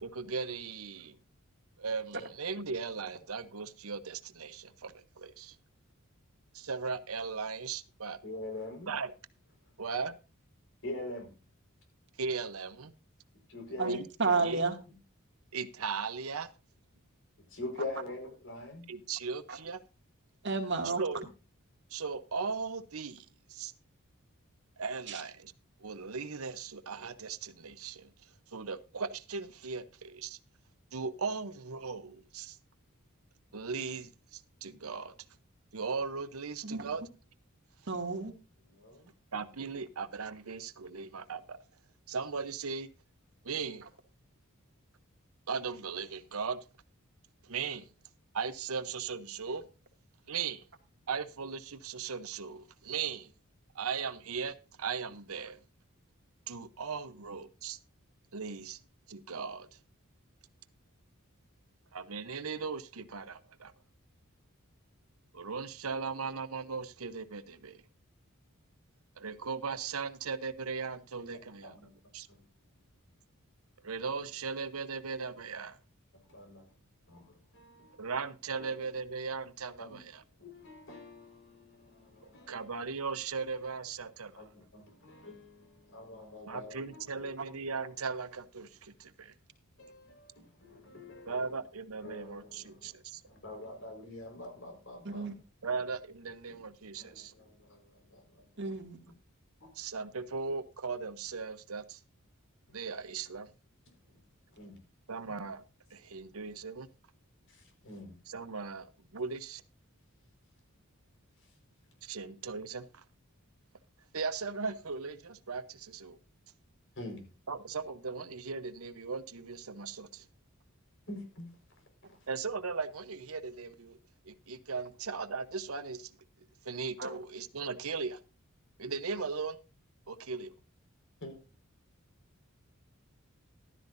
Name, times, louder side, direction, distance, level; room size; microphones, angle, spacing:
voice 1, 0.0-1.2 1.8-5.6 6.5-8.2 8.9-9.1 9.8-10.2 12.2-12.9 13.9-14.0 14.4-14.6 15.5-16.5 18.9-19.8 20.8-21.3 21.9-23.7 24.8-25.5 25.8-28.1 28.5-30.4 30.9-32.6 33.5-35.1 35.7-37.0 39.3-41.6 42.1-42.9 43.4-43.9 45.5-46.6 47.4-47.9 48.3-49.6 50.3-50.7 51.1-53.3 53.7-55.6 56.5-57.8 58.3-58.8 59.1-59.7 61.9-63.7 65.3-67.8 69.2-71.7 72.1-72.3 73.8-75.8 78.0-80.2 82.5-84.5 86.5-89.3 91.3-93.2 95.6-97.3 99.7-102.0 102.7-103.5 105.1-105.6 105.9-106.9 108.3-108.9 109.1-109.6 112.0-113.0 114.1-116.2 117.5-120.3 122.3-124.0 124.2-126.1 126.6-128.2 128.8-129.6 130.1-130.5, right 5 dB, 80° right, 0.9 m, -38 dB
voice 2, 8.2-8.9 10.8-11.3 13.5-14.0 14.3-14.4 17.5-18.9 38.2-38.3 38.7-39.1 71.6-71.9 76.3-76.6 77.1-78.1 78.6-78.7 79.8-80.0 80.4-82.6 83.4-83.5 84.4-87.3 89.8-91.5 92.0-92.9 93.3-95.3 95.6-95.7 96.5-96.6 96.9-98.4 99.6-99.7 104.5-104.8 107.5-108.1 117.0-117.3 121.1-121.5 131.2-131.4, left 2 dB, 60° left, 4.8 m, -45 dB
voice 3, 13.8-14.7 20.4-21.0 25.1-25.2 36.6-36.8 37.9-38.3 95.0-95.4 98.6-99.0 127.0-127.1, right 4 dB, 55° right, 2.3 m, -31 dB
14.5 x 12.5 x 2.7 m
head